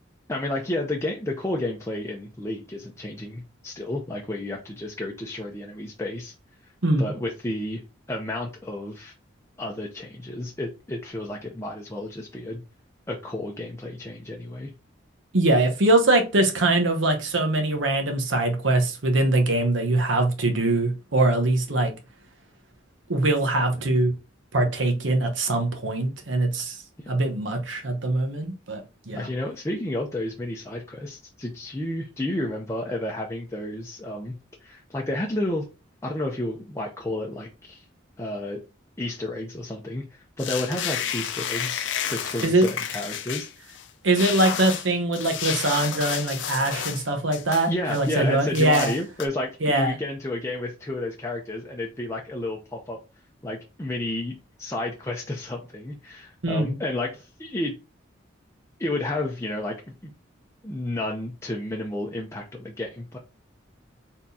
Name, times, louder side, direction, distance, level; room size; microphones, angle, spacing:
voice 1, 0.3-6.3 7.0-7.8 8.1-9.1 9.6-12.6 13.1-14.7 21.8-21.9 29.1-35.6 36.0-37.8 38.2-38.6 39.0-43.5 47.7-53.0 53.4-57.7 58.8-60.1 60.6-63.2, left 1 dB, 15° left, 0.6 m, -31 dB
voice 2, 15.3-21.9 23.1-24.1 24.5-26.8 27.1-29.3 42.4-42.7 44.0-48.9 49.6-50.0 56.4-56.8, right 2 dB, 85° right, 1.0 m, -22 dB
sound 1, 40.4-43.9 44.2-47.1 47.3-48.2 48.5-49.3, left 9 dB, 70° left, 0.5 m, -31 dB
4.3 x 3.6 x 2.7 m
head